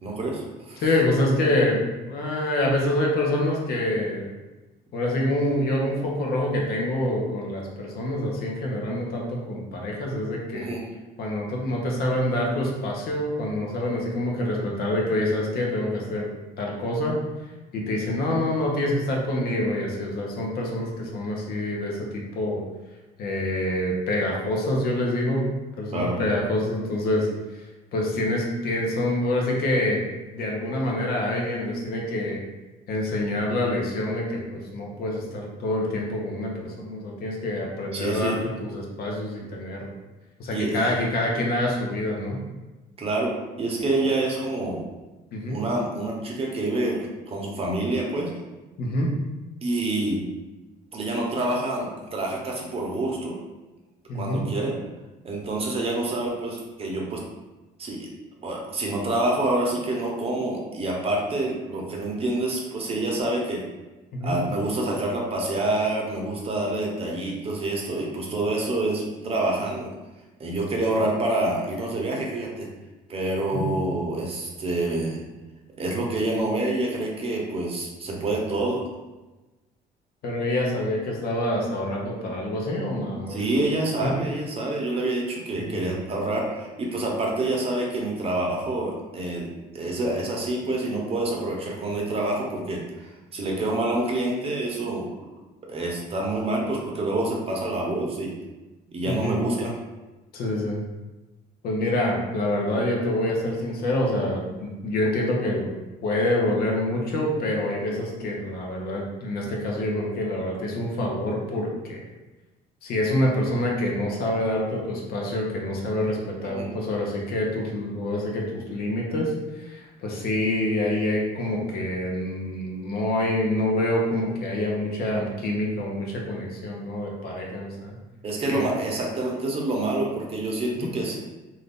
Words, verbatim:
¿No crees? Sí, pues es que eh, a veces hay personas que, ahora sí, un, yo un foco rojo que tengo con las personas, así en general, no tanto con parejas, es de que Ujú. cuando no te, no te saben dar tu espacio, cuando no saben así como que respetar de que, oye, ¿sabes qué? Tengo que hacer tal cosa, y te dicen, no, no, no, tienes que estar conmigo, y así, o sea, son personas que son así de ese tipo eh, pegajosas, yo les digo, personas Claro. pegajosas, entonces pues tienes, tienes son, ahora sí que de alguna manera alguien les tiene que enseñar la lección de que pues no puedes estar todo el tiempo con una persona, o sea, tienes que aprender a Sí, darte sí. tus espacios y tener, o sea, que Y, cada, que y cada quien haga su vida, ¿no? claro, y es que ella es como Ujú, una, una chica que vive con su familia, pues, ujú, y ella no trabaja, trabaja casi por gusto, cuando ujú, quiere. Entonces ella no sabe, pues, que yo, pues, si, o- si no trabajo, ahora sí que no como. Y aparte, lo que no entiendes, pues, si ella sabe que ujú. ah, me gusta sacarla a pasear, me gusta darle detallitos y esto, y pues todo eso es trabajando. Y yo quería ahorrar para irnos de viaje, fíjate, pero, este, es lo que ella no ve, ella cree que, pues, se puede todo. Pero ella sabía que estabas ahorrando para algo así o nada más. Sí, ella sabe, ella sabe. Yo le había dicho que quería ahorrar y pues aparte ella sabe que mi trabajo eh, es, es así, pues, y no puedo aprovechar cuando hay trabajo porque si le quedo mal a un cliente, eso está muy mal, pues porque luego se pasa la voz y, y ya no me Ujú. buscan. Sí, sí. Pues mira, la verdad yo te voy a ser sincero, o sea, yo entiendo que puede doler mucho, pero hay veces que la verdad, en este caso yo creo que la verdad te hizo un favor porque si es una persona que no sabe darte tu espacio, que no sabe respetar, Ujú. pues ahora sí que tus, ahora sí que tus límites, pues sí, ahí hay como que mm, no hay, no veo como que haya mucha química o mucha conexión, ¿no? De pareja, o sea, Es que lo ma- que... exactamente eso es lo malo, porque yo siento que si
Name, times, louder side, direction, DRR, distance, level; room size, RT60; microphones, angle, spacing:
voice 1, 0.0-0.8 10.5-10.8 25.9-26.2 37.9-38.4 40.5-40.9 43.0-44.8 45.5-47.0 47.3-48.3 49.6-50.2 50.9-53.3 54.1-54.7 55.2-57.2 57.8-58.1 58.4-63.6 64.2-69.9 70.4-72.7 73.1-75.2 75.8-78.8 83.3-89.5 89.7-95.1 95.7-98.3 98.9-99.7 116.4-116.7 128.2-131.2, right 2 dB, 35° right, -2 dB, 0.8 m, -27 dB
voice 2, 0.8-1.8 2.0-4.3 4.9-10.7 11.2-17.2 17.7-22.6 23.2-25.4 25.8-27.3 27.9-30.0 30.3-32.4 32.9-39.9 40.4-42.4 45.3-45.6 48.8-49.1 54.1-54.4 64.1-64.4 73.5-73.7 80.2-83.4 84.0-84.1 85.5-85.8 99.1-99.4 100.3-100.8 101.6-105.7 106.0-112.0 112.8-128.0 128.5-128.6 130.8-130.9, left 1 dB, 65° left, -1 dB, 0.8 m, -26 dB
2.7 x 2.4 x 3.5 m, 1.1 s
cardioid pair, 110°, 17 cm